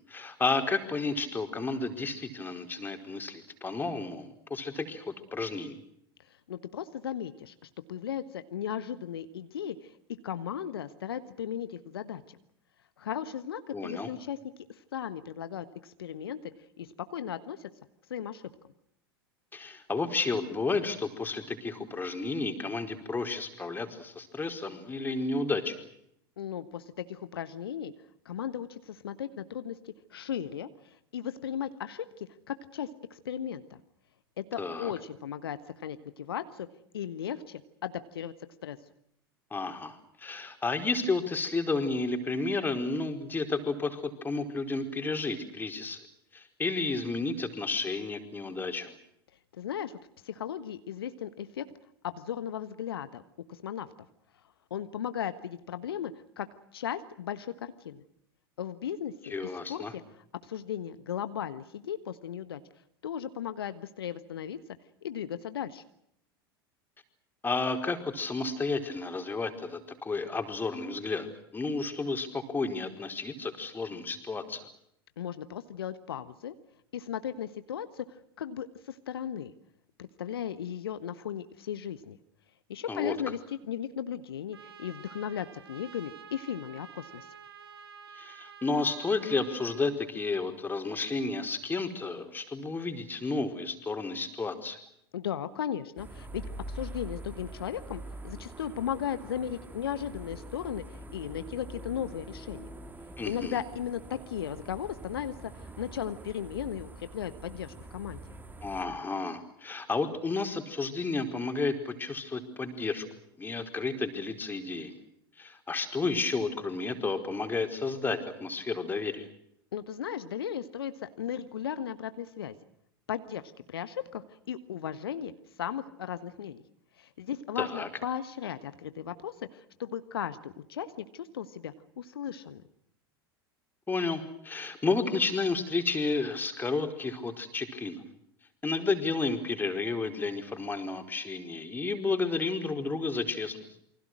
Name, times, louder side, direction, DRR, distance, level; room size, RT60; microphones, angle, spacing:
voice 1, 0.1-5.8 13.7-14.1 19.5-25.7 34.6-34.9 39.5-46.0 46.3-49.0 59.3-59.9 67.4-71.3 71.5-74.7 82.9-83.2 88.1-94.8 103.2-103.6 108.6-113.0 113.4-115.0 115.4-119.3 127.6-127.9 133.9-138.0 138.6-143.6, left 3 dB, 15° left, 6 dB, 4.6 m, -32 dB
voice 2, 6.5-10.0 10.2-12.4 13.0-14.4 14.7-17.7 18.1-18.4 26.4-27.9 28.2-33.8 34.4-36.7 36.9-38.3 38.6-38.8 49.6-51.7 52.0-53.2 53.5-53.9 54.7-56.5 56.7-58.0 58.6-59.1 59.4-60.0 60.4-62.6 63.0-64.6 65.0-65.8 75.2-76.5 76.9-78.0 78.4-79.5 80.0-82.2 82.7-87.3 95.1-102.7 103.2-108.2 119.7-122.5 123.1-125.3 125.6-126.6 127.0-132.6, left 9 dB, 70° left, 12 dB, 1.4 m, -36 dB
Trumpet, 84.5-89.9, right 7 dB, 75° right, 3.7 m, -50 dB
sound 1, 96.0-108.8, right 1 dB, 15° right, 3.5 m, -45 dB
29.0 x 25.0 x 6.3 m, 0.73 s
figure-of-eight pair, 85°, 13 cm